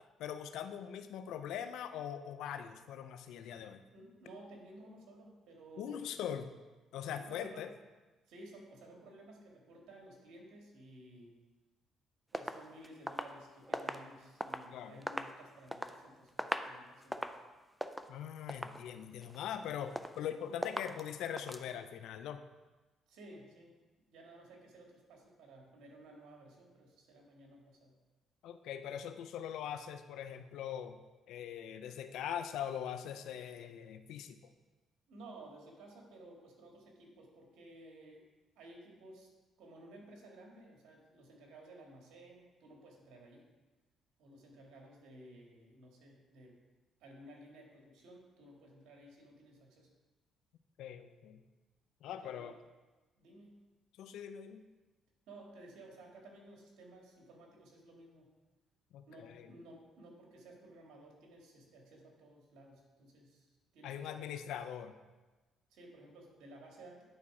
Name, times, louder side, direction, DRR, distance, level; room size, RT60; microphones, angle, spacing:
voice 1, 0.2-3.8 5.8-6.5 6.9-7.7 14.7-15.0 18.1-22.4 28.4-31.0 31.3-34.4 50.8-51.4 52.0-52.5 54.0-54.6 58.9-59.5 63.8-64.9, left 9 dB, 80° left, 9 dB, 0.5 m, -42 dB
voice 2, 3.9-6.4 7.1-7.7 8.3-11.4 12.3-17.3 23.1-23.8 24.1-27.9 35.1-38.2 38.6-39.3 39.6-43.5 44.2-46.5 47.0-49.9 52.0-52.5 53.2-53.6 55.3-58.3 59.1-63.5 63.7-64.3 65.7-67.0, right 1 dB, 85° right, 0 dB, 1.9 m, -55 dB
sound 1, 12.3-14.7 15.0-16.0 16.3-16.8 17.0-17.4 17.8-18.1 18.5-18.9 19.2-19.6 20.0-20.3 20.6-21.0 21.4-21.7, equal, 5° right, 0.4 m, -40 dB
9.9 x 4.2 x 4.8 m, 1.2 s
cardioid pair, 90°, 0 cm